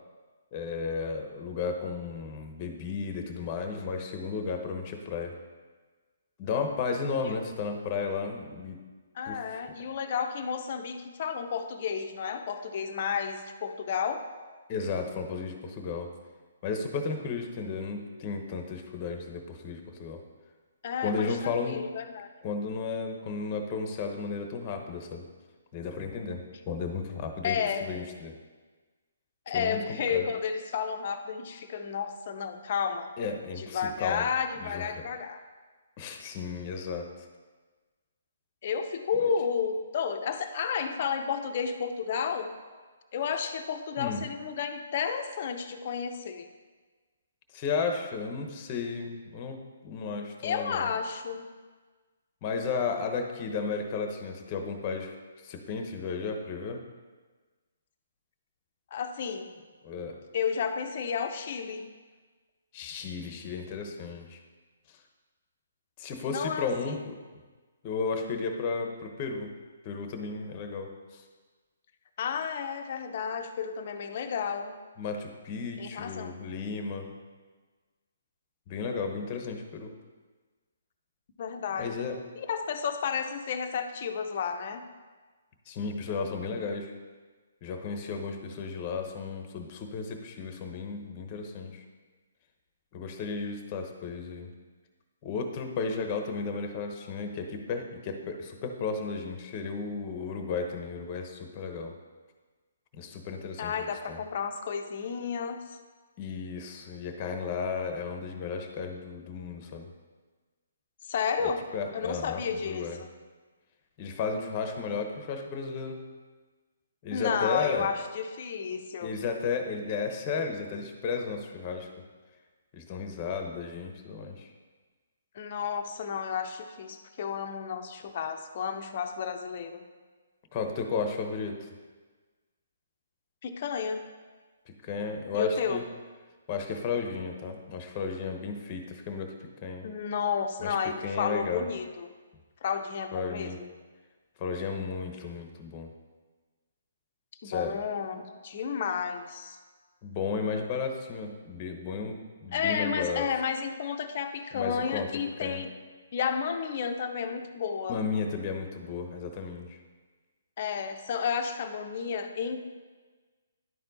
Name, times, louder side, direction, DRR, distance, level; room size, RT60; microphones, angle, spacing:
voice 1, 0.5-5.3 6.4-8.8 9.3-9.6 14.7-16.1 16.6-20.2 21.0-21.8 22.4-25.3 25.7-28.3 29.5-29.8 30.1-30.3 33.2-34.3 34.6-34.9 36.0-37.1 39.2-39.3 44.0-44.2 47.5-50.9 52.4-55.1 55.4-56.8 59.8-60.2 62.7-64.4 66.0-67.2 67.8-69.5 69.8-71.2 75.0-77.1 78.7-79.9 81.8-82.2 85.7-86.9 87.6-91.8 92.9-94.5 95.2-102.0 102.9-104.2 106.2-109.9 111.7-113.0 114.0-116.0 117.0-117.9 119.0-121.9 122.7-124.5 130.5-131.7 134.8-135.8 136.5-139.3 139.6-139.9 140.6-140.7 141.0-141.7 143.1-143.6 144.4-145.9 147.4-147.8 150.0-152.2 152.4-153.2 154.5-155.1 155.4-155.6 157.9-159.8, left 5 dB, 30° left, 5 dB, 1.0 m, -34 dB
voice 2, 9.2-14.2 20.8-22.3 27.4-27.9 29.5-33.1 33.6-35.4 38.6-42.5 43.1-46.5 50.4-51.5 58.9-59.5 60.3-61.9 66.3-67.0 72.2-74.7 75.8-76.4 81.4-82.1 82.4-84.8 103.6-105.8 111.0-111.6 111.9-113.2 117.1-119.1 125.3-129.9 133.4-134.1 135.3-135.9 139.8-142.1 142.6-143.7 147.4-149.6 152.5-155.7 156.1-158.0 160.6-162.6, left 6 dB, 50° left, 7 dB, 0.7 m, -32 dB
11.0 x 4.4 x 4.1 m, 1.4 s
hypercardioid pair, 145°, 0 cm